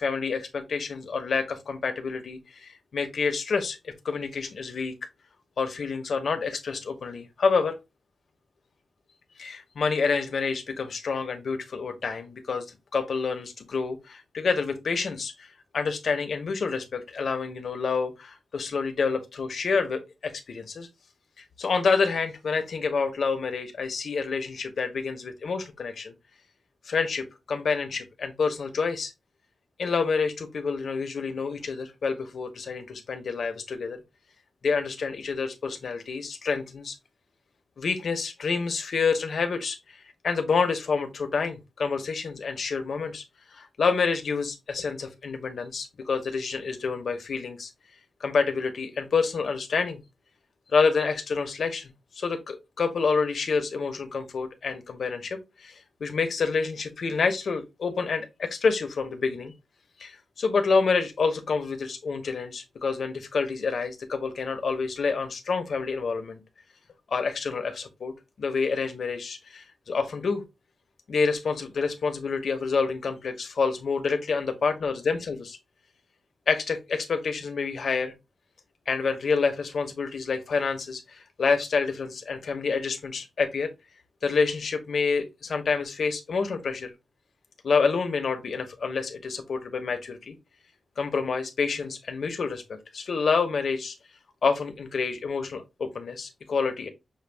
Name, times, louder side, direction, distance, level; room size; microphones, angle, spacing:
voice 1, 0.0-4.9 5.6-7.8 9.4-20.9 21.6-26.1 26.8-29.1 29.8-34.0 34.6-37.0 37.8-40.0 40.2-43.2 43.5-47.7 48.2-50.0 50.7-59.5 60.0-66.4 67.1-70.4 71.1-75.6 76.5-78.1 78.9-83.7 84.2-86.9 87.6-90.4 91.0-93.9 94.4-96.9, left 5 dB, 70° left, 0.9 m, -28 dB
6.5 x 2.3 x 3.4 m
wide cardioid pair, 130°, 0 cm